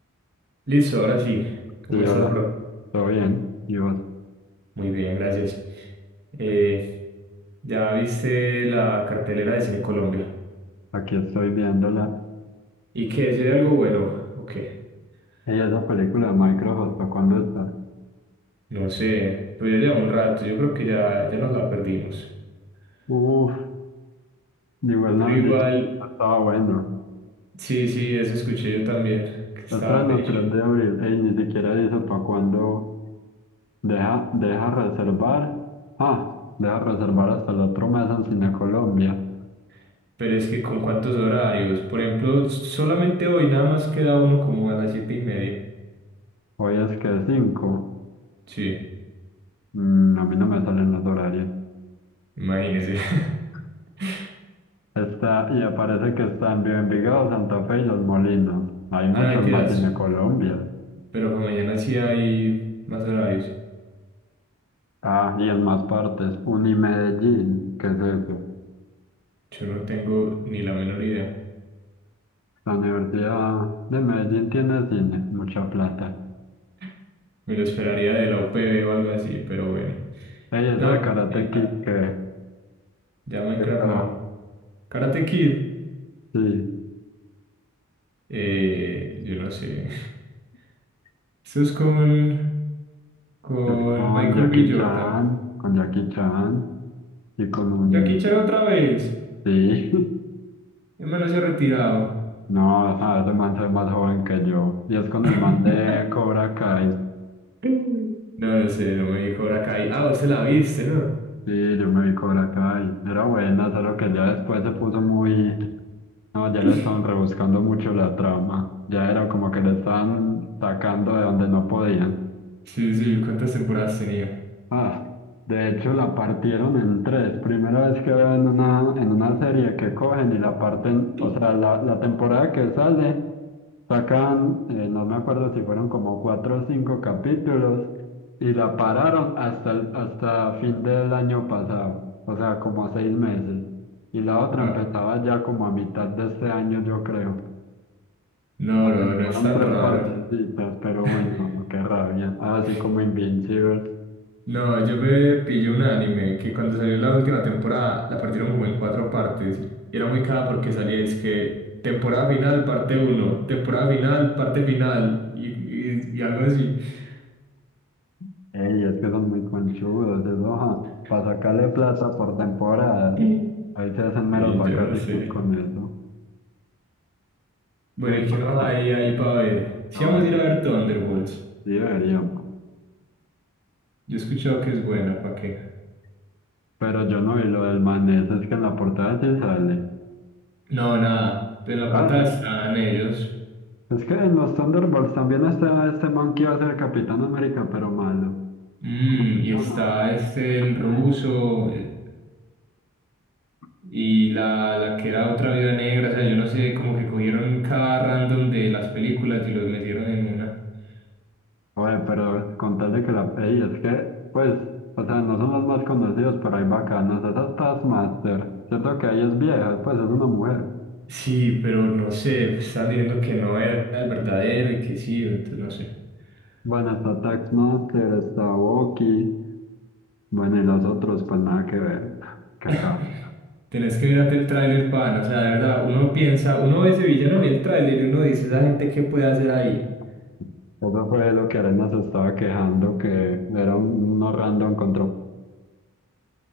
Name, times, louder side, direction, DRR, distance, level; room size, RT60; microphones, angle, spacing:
voice 1, 0.7-1.6 1.9-2.4 4.8-5.9 6.3-6.8 7.6-10.3 12.9-14.7 18.7-22.3 25.2-25.9 27.6-30.0 40.2-45.6 48.5-48.8 52.4-53.3 54.0-54.3 59.1-59.8 61.1-62.6 62.9-63.5 69.5-71.3 76.8-76.9 77.5-80.0 80.2-80.3 80.8-80.9 81.3-81.6 83.3-84.1 84.9-85.6 88.3-90.1 91.5-92.5 93.4-95.1 97.9-99.1 101.0-102.1 105.2-106.0 107.6-111.1 116.6-116.9 122.7-124.3 131.2-131.3 144.5-144.7 148.6-150.1 151.0-151.2 152.6-152.8 154.5-159.7 159.9-161.5 161.8-167.2 173.2-173.6 174.3-175.3 178.0-181.4 184.1-185.6 190.7-191.4 191.7-193.3 198.8-201.9 203.8-210.5 221.1-225.9 232.7-233.2 233.7-239.8, right 1 dB, 45° right, 2 dB, 1.2 m, -22 dB
voice 2, 1.9-2.3 2.9-4.0 10.9-12.1 15.5-17.8 23.1-23.6 24.8-25.5 26.2-26.9 29.7-32.9 33.8-35.5 36.0-36.3 36.6-39.2 46.6-47.9 49.7-51.5 55.0-60.7 65.0-68.4 72.7-76.1 80.5-82.2 83.8-84.1 86.3-86.7 93.7-96.7 97.4-98.2 99.4-100.2 102.5-107.0 111.5-115.7 116.3-122.2 124.7-125.0 125.5-133.2 133.9-137.9 138.4-143.6 144.1-147.4 148.8-148.9 149.3-153.9 168.5-170.8 171.1-173.2 173.8-175.9 178.0-178.3 179.9-180.3 181.7-182.4 186.8-189.9 191.9-192.3 193.9-198.4 199.5-199.9 200.9-201.1 211.8-214.6 215.0-220.7 226.6-229.3 230.3-232.3 232.6-233.0 236.8-236.9 237.4-237.5 240.4-240.5 240.8-245.1, left 4 dB, 85° left, 10 dB, 0.7 m, -22 dB
12.5 x 7.2 x 4.2 m, 1.3 s
head